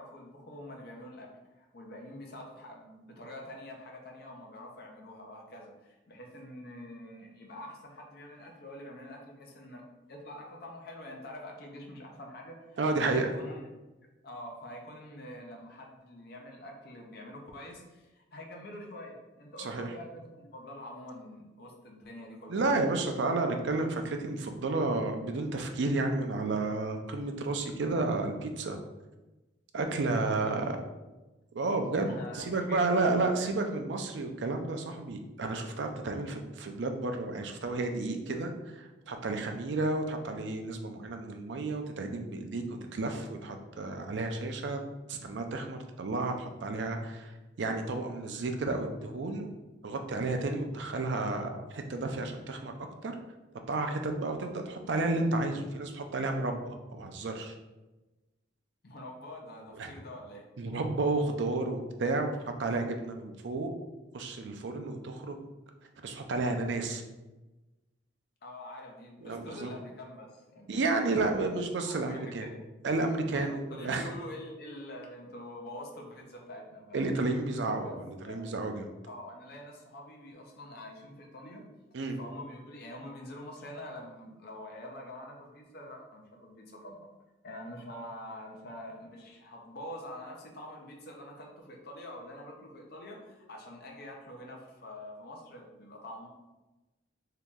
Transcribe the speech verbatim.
ويطبخوا هم اللي بيعملوا الاكل، والباقيين بيساعدوا بطريقه ثانيه بحاجه ثانيه هم بيعرفوا يعملوها وهكذا، بحيث ان يبقى احسن حد بيعمل الاكل هو اللي بيعمل الاكل، بحيث ان يطلع الاكل طعمه حلو. يعني انت عارف اكل الجيش مش احسن حاجه، اه دي حقيقة. فهيكون اه فهيكون لما حد اللي يعمل الاكل وبيعمله كويس هيكملوا شويه. انت قول لي صحيح. ايه اكلتك المفضله عموما وسط الدنيا دي كلها؟ لا يا باشا، تعالى نتكلم في أكلتي المفضلة بدون تفكير، يعني من على قمة راسي كده البيتزا. أكلة. اه بجد، سيبك بقى، لا لا، سيبك من المصري والكلام ده يا صاحبي. أنا شفتها بتتعمل في في بلاد بره، يعني شفتها وهي دقيق كده، وتحط عليه خميرة، وتحط عليه نسبة معينة من المية، وتتعجن بإيديك، وتتلف، وتحط عليها شاشة، تستناها تخمر، تطلعها، تحط عليها يعني طبقة من الزيت كده أو الدهون، تغطي عليها تاني، وتدخلها حتة دافية عشان تخمر أكتر. تقطعها حتت بقى، وتبدأ تحط عليها اللي أنت عايزه. في ناس بتحط عليها مربى، ما بهزرش. مربى ده ده فطير ده ولا ايه؟ مربى وخضار وبتاع، وتحط عليها جبنة من فوق، تخش الفرن وتخرج. في ناس بتحط عليها أناناس. اه عارف دي، آه، بس دول بالظبط. الامريكان بس يعني. يعني لا، ب- مش بس كله بيعمل الأمريكان. كده. الأمريكان. الايطاليين بيقولوا ايه ال- إيه ال- انتوا بوظتوا البيتزا بتاعتنا، فاهم؟ الإيطاليين بيزعقوا، اه بس الإيطاليين بيزعقوا جامد. اه انا ليا ناس صحابي بي اصلا عايشين في ايطاليا، مم. فهم بيقولوا لي يعني هم بينزلوا مصر هنا لما لو يلا يا جماعه ناكل بيتزا، لا مش هاكل بيتزا طبعا. يعني مش ه... مش ه... مش هتبوظ على نفسي طعم البيتزا اللي انا اكلته في ايطاليا او اللي انا باكله في ايطاليا عشان اجي اكله هنا في في مصر بيبقى طعمه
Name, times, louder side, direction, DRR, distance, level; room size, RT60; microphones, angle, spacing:
voice 1, 0.0-13.7 14.2-22.6 30.4-30.7 32.0-33.3 58.8-60.8 68.4-71.2 71.9-72.6 73.3-77.1 77.8-78.5 79.1-81.7 82.2-87.1 87.4-96.3, left 1 dB, 50° left, 1 dB, 0.6 m, -46 dB
voice 2, 12.8-13.3 19.6-19.9 22.5-28.8 29.7-30.8 31.5-42.6 42.9-44.8 45.1-49.5 49.8-52.7 53.0-53.1 53.7-57.5 59.8-59.9 60.6-62.3 62.6-63.7 64.1-65.5 66.0-67.0 69.2-69.7 70.7-72.5 72.8-74.1 76.9-78.9 81.9-82.2, right 3 dB, 65° right, 5 dB, 0.4 m, -31 dB
3.0 x 2.8 x 3.6 m, 1.1 s
head